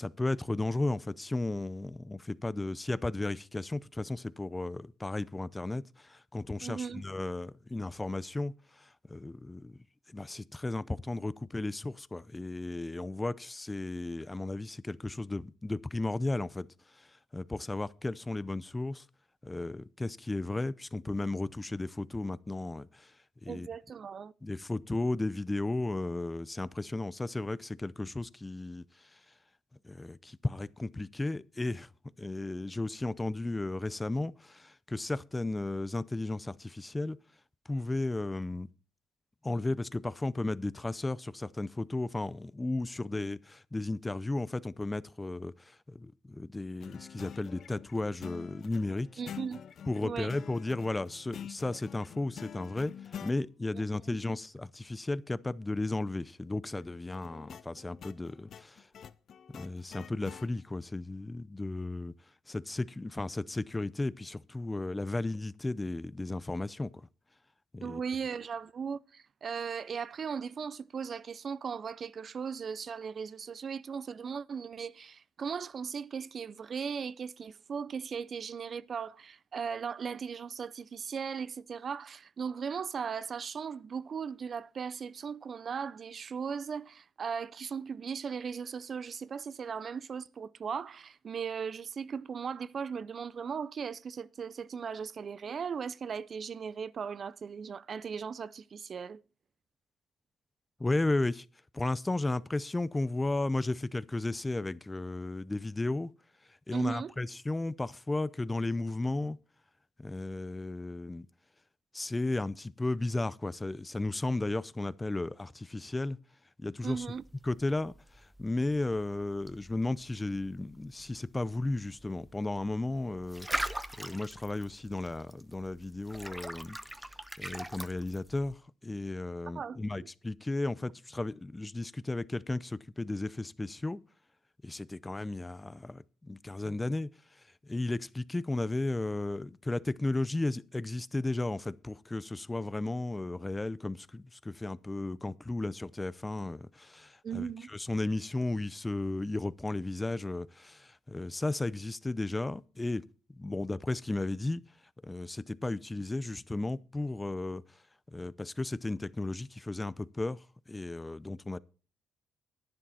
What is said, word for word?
ça peut être dangereux en fait. Si on, on fait pas de, s'il n'y a pas de vérification, de toute façon, c'est pour euh, pareil pour Internet. Quand on cherche une, Mhm. euh, une information, euh, eh ben, c'est très important de recouper les sources, quoi. Et on voit que c'est, à mon avis, c'est quelque chose de, de primordial en fait, euh, pour savoir quelles sont les bonnes sources, euh, qu'est-ce qui est vrai, puisqu'on peut même retoucher des photos maintenant. euh, Et Exactement. des photos, des vidéos, euh, c'est impressionnant. Ça, c'est vrai que c'est quelque chose qui, euh, qui paraît compliqué. Et, et j'ai aussi entendu euh, récemment que certaines euh, intelligences artificielles pouvaient euh, enlever, parce que parfois on peut mettre des traceurs sur certaines photos, enfin, ou sur des, des interviews, en fait, on peut mettre euh, euh, des, ce qu'ils appellent des tatouages euh, numériques Mhm. pour Oui. repérer, pour dire, voilà, ce- ça c'est un faux ou c'est un vrai, mais il y a des intelligences artificielles capables de les enlever. Et donc ça devient, enfin, c'est un peu de, euh, c'est un peu de la folie, quoi. C'est de cette sécu- enfin, cette sécurité et puis surtout euh, la validité des, des informations, quoi. Et Oui, euh, j'avoue. Euh, et après, on, des fois, on se pose la question quand on voit quelque chose euh, sur les réseaux sociaux et tout, on se demande, mais comment est-ce qu'on sait qu'est-ce qui est vrai et qu'est-ce qui est faux, qu'est-ce qui a été généré par euh, l'in- l'intelligence artificielle, et cetera. Donc vraiment, ça, ça change beaucoup de la perception qu'on a des choses euh, qui sont publiées sur les réseaux sociaux. Je sais pas si c'est la même chose pour toi, mais euh, je sais que pour moi, des fois, je me demande vraiment, ok, est-ce que cette, cette image, est-ce qu'elle est réelle ou est-ce qu'elle a été générée par une intelligence, intelligence artificielle? oui, oui, oui. Pour l'instant, j'ai l'impression qu'on voit. Moi, j'ai fait quelques essais avec euh, des vidéos, et on a Mhm. l'impression parfois que dans les mouvements, euh, c'est un petit peu bizarre, quoi. Ça, ça nous semble d'ailleurs ce qu'on appelle euh, artificiel. Il y a toujours ce Mhm. petit côté-là, mais euh, je me demande si j'ai, si c'est pas voulu justement. Pendant un moment, euh, euh, moi, je travaille aussi dans la dans la vidéo. euh, euh, comme réalisateur. Et euh, Ah, on m'a expliqué, en fait, je, travaillais- je discutais avec quelqu'un qui s'occupait des effets spéciaux, et c'était quand même il y a une quinzaine d'années. Et il expliquait qu'on avait, euh, que la technologie ex- existait déjà, en fait, pour que ce soit vraiment euh, réel, comme ce que, ce que fait un peu Canteloup, là, sur T F un, euh, avec mhm. son émission où il, se, il reprend les visages. euh, euh, ça, ça existait déjà. Et bon, d'après ce qu'il m'avait dit, euh, c'était pas utilisé justement pour euh, euh, parce que c'était une technologie qui faisait un peu peur et euh, dont on a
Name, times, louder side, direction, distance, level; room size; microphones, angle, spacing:
voice 1, 0.0-9.8 10.1-16.7 16.9-19.0 19.4-23.1 23.4-23.7 24.4-29.2 29.8-31.9 32.2-37.2 37.7-38.7 39.4-49.2 49.9-58.9 59.5-62.1 62.5-67.1 67.7-68.0 100.8-101.5 101.7-106.1 106.7-109.4 110.0-111.3 111.9-116.2 116.6-117.1 117.4-123.5 124.0-126.8 127.4-134.0 134.6-153.0 153.3-154.6 155.0-157.6 158.1-161.6, left 2 dB, 20° left, 0.6 m, -34 dB
voice 2, 6.6-7.0 23.5-24.3 49.2-49.6 50.0-50.3 54.1-54.2 67.8-99.2 106.7-107.1 116.8-117.2 129.5-129.8 147.2-147.7, right 6 dB, 55° right, 0.5 m, -37 dB
sound 1, 46.8-53.4 57.1-60.5, left 8 dB, 65° left, 0.6 m, -47 dB
sound 2, 116.8-128.5, right 1 dB, 10° right, 1.0 m, -42 dB
11.5 x 10.0 x 4.2 m
cardioid pair, 70°, 0 cm